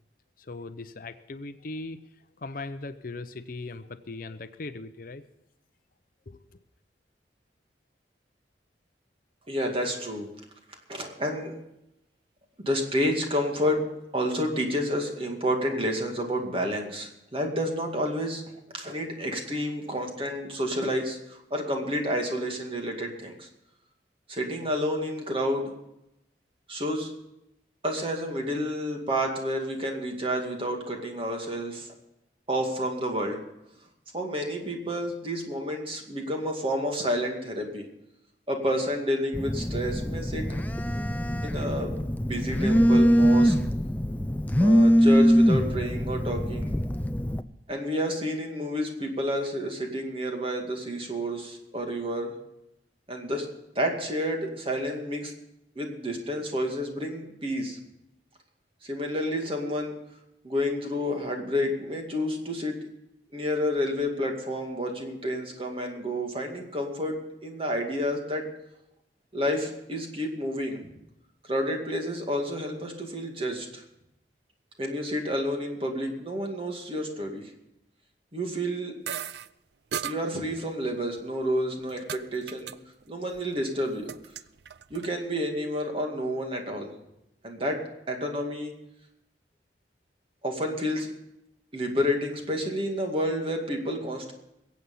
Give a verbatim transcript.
So this activity combines the curiosity, empathy, and the creativity, right? Yeah, that's true. And the stage comfort also teaches us important lessons about balance. Life does not always need extreme, constant socialize or complete isolation related things. Sitting alone in crowd shows us as a middle path where we can recharge without cutting ourselves off from the world. For many people, these moments become a form of silent therapy. A person dealing with stress may sit in a busy temple, mosque, uh, church without praying or talking. And we have seen in movies people are si- sitting nearby the seashores or river, and thus that shared silence mixed with distant voices bring peace. Similarly, someone going through heartbreak may choose to sit near a railway platform watching trains come and go, finding comfort in the ideas that life is keep moving. Crowded places also help us to feel judged. When you sit alone in public, no one knows your story. You feel you are free from labels, no rules, no expectation. No one will disturb you. You can be anywhere or no one at all. And that autonomy often feels liberating, especially in a world where people constantly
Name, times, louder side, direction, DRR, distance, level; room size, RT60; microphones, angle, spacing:
voice 1, 0.4-2.0 2.4-5.2 6.3-6.4, left 3 dB, 50° left, 11 dB, 0.6 m, -39 dB
voice 2, 9.5-10.3 10.9-11.6 12.6-13.9 14.1-18.4 18.7-23.5 24.3-25.7 26.7-27.1 27.8-31.9 32.5-33.4 34.1-37.9 38.5-40.5 41.4-43.6 44.6-46.8 47.7-52.4 53.1-53.5 53.7-55.3 55.8-57.8 58.8-60.1 60.4-62.9 63.3-68.5 69.3-70.9 71.5-73.8 74.8-77.5 78.3-79.0 80.0-82.7 83.1-84.1 84.9-86.9 87.4-88.8 90.4-91.1 91.7-94.3, equal, 30° right, 2 dB, 2.2 m, -30 dB
Telephone, 39.3-47.4, equal, 10° left, 0.4 m, -23 dB
sound 1, 79.1-79.5 79.9-80.2 81.2-82.2 82.5-82.8 83.0-83.5 83.8-85.1, right 9 dB, 70° right, 0.5 m, -36 dB
21.5 x 8.4 x 5.5 m, 0.84 s
head